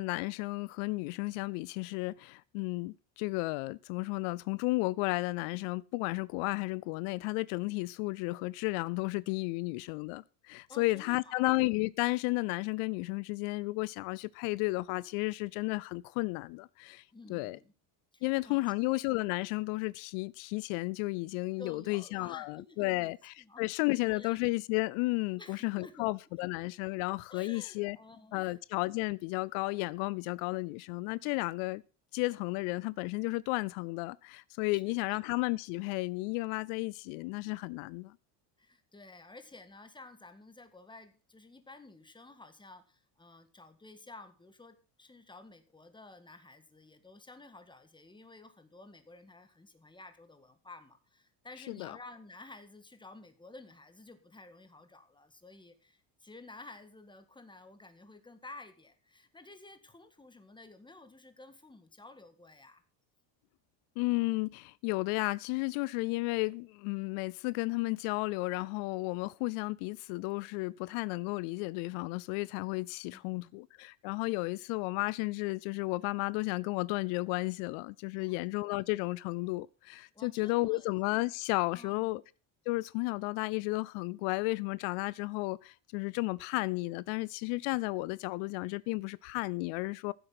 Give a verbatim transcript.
男生和女生相比，其实，嗯，这个怎么说呢？从中国过来的男生，不管是国外还是国内，他的整体素质和质量都是低于女生的。哦，所以他相真的吗？当于单身的男生跟女生之间，如果想要去配对的话，其实是真的很困难的。对，嗯，因为通常优秀的男生都是提提前就已经有对象了，拥有了，对，是对，吗？剩下的都是一些，嗯，不是很靠谱的男生，然后和一些，哦。呃，条件比较高、眼光比较高的女生。那这两个阶层的人，他本身就是断层的，所以你想让他们匹配，你硬拉在一起，那是很难的。对，而且呢，像咱们在国外，就是一般女生好像，呃，找对象，比如说甚至找美国的男孩子也都相对好找一些，因为有很多美国人他很喜欢亚洲的文化嘛。但是你要是的。让男孩子去找美国的女孩子就不太容易好找了，所以其实男孩子的困难我感觉会更大一点。那这些冲突什么的，有没有就是跟父母交流过呀？嗯，有的呀。其实就是因为，嗯，每次跟他们交流，然后我们互相彼此都是不太能够理解对方的，所以才会起冲突。然后有一次我妈甚至就是我爸妈都想跟我断绝关系了，就是严重到这种程度。就哇，觉得我真的怎么小时嗯。候就是从小到大一直都很乖，为什么长大之后就是这么叛逆呢？但是其实站在我的角度讲，这并不是叛逆，而是说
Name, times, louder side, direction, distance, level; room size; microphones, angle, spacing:
voice 1, 0.0-17.0 17.3-17.6 18.2-28.0 28.3-31.8 32.1-38.1 51.7-52.0 64.0-82.2 82.7-90.1, left 23 dB, 80° left, 0.6 m, -33 dB
voice 2, 10.7-11.4 17.1-17.7 18.1-18.6 21.6-23.6 24.1-24.4 25.4-26.2 27.3-28.6 34.7-35.0 38.6-62.8 73.1-73.6 78.1-78.4 80.1-80.9 81.7-82.2, left 2 dB, 10° left, 1.9 m, -53 dB
15.0 x 8.0 x 5.8 m
cardioid pair, 125°, 49 cm